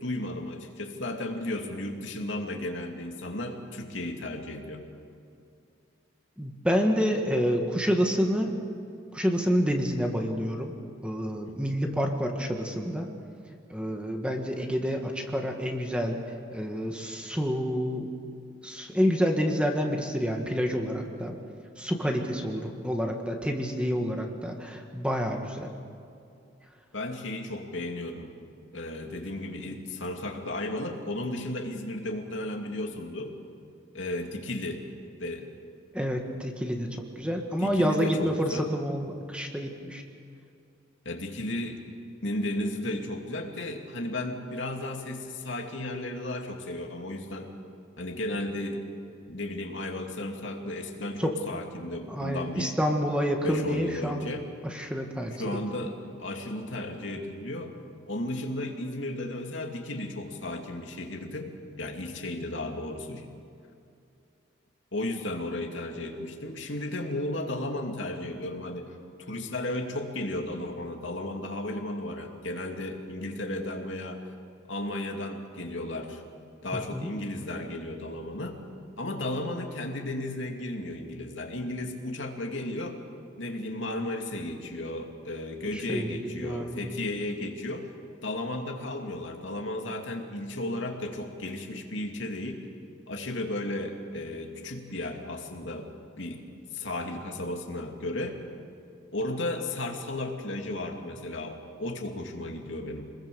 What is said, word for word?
Duymadım açıkçası. Zaten biliyorsun yurt dışından da genelde insanlar Türkiye'yi tercih ediyor. Ben de, eee, Kuşadası'nı Kuşadası'nın denizine bayılıyorum. Iıı, milli park var Kuşadası'nda. Iıı, bence Ege'de açık ara en güzel, eee, su su en güzel denizlerden birisidir yani plaj olarak da, su kalitesi olur olarak da, temizliği olarak da bayağı güzel. Ben şeyi çok beğeniyorum. Ee, dediğim gibi İ- Sarımsaklı Ayvalık. Onun dışında İzmir'de muhtemelen biliyorsundur. Ee, Dikili de Evet, Dikili de çok güzel ama Dikili yazda de gitme çok güzel. fırsatım olmadı. Kışta gitmiştim. Ya Dikili'nin denizi de çok güzel. Bir de hani ben biraz daha sessiz, sakin yerleri daha çok seviyorum. O yüzden hani genelde ne bileyim Ayvalık Sarımsaklı eskiden çok Çok sakindi. aynen Bundan bir İstanbul'a yakın beş on değil, yıl şu anda önce. aşırı Şu tercih ediliyor. anda aşılı tercih ediliyor. Onun dışında İzmir'de de mesela Dikili çok sakin bir şehirdi. Yani ilçeydi daha doğrusu. O yüzden orayı tercih etmiştim. Şimdi de Muğla Dalaman'ı tercih ediyorum. Hani turistler evet çok geliyor Dalaman'a. Dalaman'da havalimanı var. Genelde İngiltere'den veya Almanya'dan geliyorlar. Hı Daha çok hı. İngilizler geliyor Dalaman'a. Ama Dalaman'ın kendi denizine girmiyor İngilizler. İngiliz uçakla geliyor. Ne bileyim Marmaris'e geçiyor, e, Göce'ye Şey geçiyor, aynen. Fethiye'ye geçiyor. Dalaman'da kalmıyorlar. Dalaman zaten ilçe olarak da çok gelişmiş bir ilçe değil. Aşırı böyle e, küçük bir yer aslında bir sahil kasabasına göre. Orada Sarsalar plajı vardı mesela. O çok hoşuma gidiyor benim.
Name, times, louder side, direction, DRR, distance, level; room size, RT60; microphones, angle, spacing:
voice 1, 0.0-4.8 11.4-11.8 26.9-28.3 28.7-33.3 33.9-34.8 35.2-35.5 37.6-38.7 41.0-41.8 42.2-47.5 48.0-48.9 49.3-52.8 53.4-54.5 55.4-57.7 58.1-63.3 64.9-74.2 74.7-76.2 76.6-78.6 79.0-83.0 83.4-87.9 88.2-92.6 93.1-95.9 96.2-96.4 96.7-98.4 99.1-103.1, left 1 dB, 75° left, 2 dB, 2.5 m, -34 dB
voice 2, 6.4-8.5 9.1-10.8 11.0-13.1 13.7-16.2 16.5-18.1 18.6-21.4 21.8-25.7 35.9-36.9 37.2-40.0 51.2-51.3 52.1-54.3 54.6-55.6 76.9-77.1 85.7-86.9, equal, 5° right, 2 dB, 1.8 m, -28 dB
27.0 x 21.0 x 7.0 m, 2.5 s
head